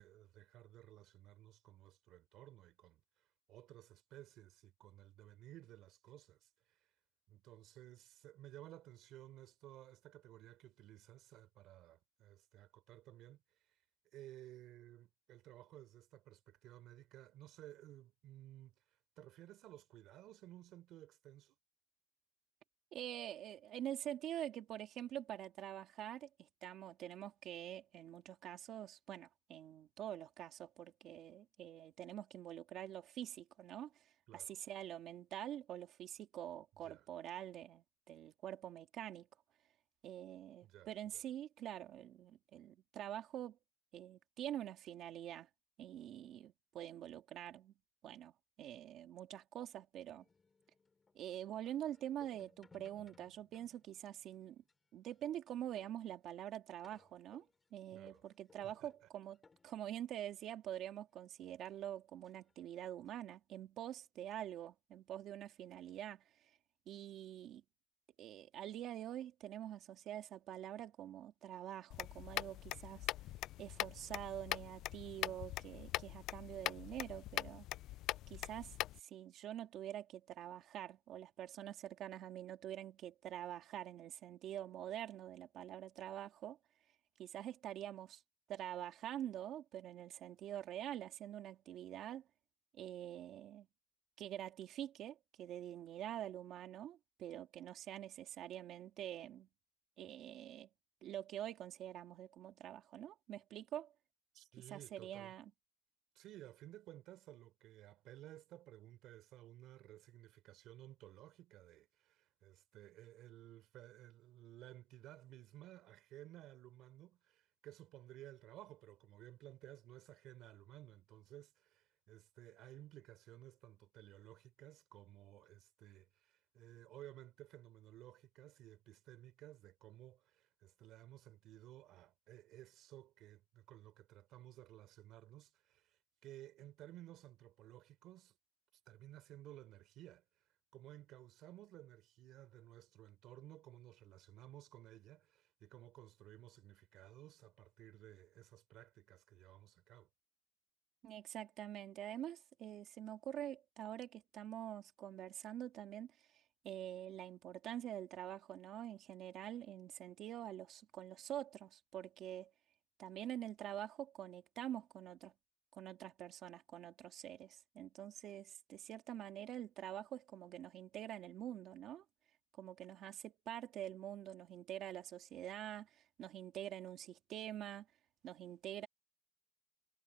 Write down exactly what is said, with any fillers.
dejar de relacionarnos con nuestro entorno y con otras especies y con el devenir de las cosas. Entonces, me llama la atención esto, esta categoría que utilizas eh, para este, acotar también eh, el trabajo desde esta perspectiva médica. No sé, eh, ¿te refieres a los cuidados en un sentido extenso? Eh, en el sentido de que, por ejemplo, para trabajar estamos, tenemos que, en muchos casos, bueno, en todos los casos, porque eh, tenemos que involucrar lo físico, ¿no? Así Claro, sea lo mental o lo físico ya, corporal de- del cuerpo mecánico. Eh, ya, pero en ya. sí, claro, el, el trabajo eh, tiene una finalidad y puede involucrar, bueno, eh, muchas cosas, pero... Eh, volviendo al tema de tu pregunta, yo pienso quizás sin, depende cómo veamos la palabra trabajo, ¿no? Eh, Claro. Porque trabajo, como, como bien te decía, podríamos considerarlo como una actividad humana, en pos de algo, en pos de una finalidad. Y eh, al día de hoy tenemos asociada esa palabra como trabajo, como algo quizás esforzado, negativo, que, que es a cambio de dinero, pero quizás si yo no tuviera que trabajar o las personas cercanas a mí no tuvieran que trabajar en el sentido moderno de la palabra trabajo, quizás estaríamos trabajando, pero en el sentido real, haciendo una actividad eh, que gratifique, que dé dignidad al humano, pero que no sea necesariamente eh, lo que hoy consideramos de como trabajo, ¿no? ¿Me explico? Quizás Sí, total. sería... Sí, a fin de cuentas, a lo que apela esta pregunta es a una resignificación ontológica de este, e- el fe- el- la entidad misma ajena al humano que supondría el trabajo, pero como bien planteas, no es ajena al humano. Entonces, este, hay implicaciones tanto teleológicas como este, eh, obviamente fenomenológicas y epistémicas de cómo este, le damos sentido a eh, eso que, con lo que tratamos de relacionarnos que en términos antropológicos pues, termina siendo la energía. Cómo encauzamos la energía de nuestro entorno, cómo nos relacionamos con ella y cómo construimos significados a partir de esas prácticas que llevamos a cabo. Exactamente. Además, eh, se me ocurre ahora que estamos conversando también eh, la importancia del trabajo, ¿no? En general, en sentido a los, con los otros, porque también en el trabajo conectamos con otros, con otras personas, con otros seres. Entonces, de cierta manera, el trabajo es como que nos integra en el mundo, ¿no? Como que nos hace parte del mundo, nos integra a la sociedad, nos integra en un sistema, nos integra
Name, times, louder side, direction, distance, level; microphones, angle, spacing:
voice 1, 0.0-6.9 7.3-13.8 14.1-21.6 34.3-34.6 36.8-37.1 40.6-40.9 57.9-58.2 58.6-59.1 104.3-105.4 106.1-138.4 138.9-140.4 140.7-150.1, right 14 dB, 85° right, 4.1 m, -57 dB
voice 2, 22.9-39.3 40.0-43.6 43.9-45.5 45.8-47.7 48.0-48.3 48.6-50.2 51.1-54.6 54.9-57.5 57.7-59.4 59.6-66.5 66.9-67.6 68.2-73.1 73.6-77.7 78.3-86.6 87.2-88.2 88.5-92.3 92.7-93.7 94.2-99.5 100.0-100.7 101.0-103.9 104.7-105.5 151.0-156.2 156.6-162.5 163.0-165.3 165.7-172.0 172.6-177.9 178.2-178.9, right 11 dB, 65° right, 2.3 m, -46 dB
sound 1, 50.0-56.2 56.5-56.6 56.8-60.6 61.1-61.2 61.4-61.5 62.2-62.5 62.8-63.1, left 4 dB, 20° left, 3.9 m, -69 dB
sound 2, 71.9-79.0, left 15 dB, 85° left, 0.4 m, -43 dB
cardioid pair, 165°, 0 cm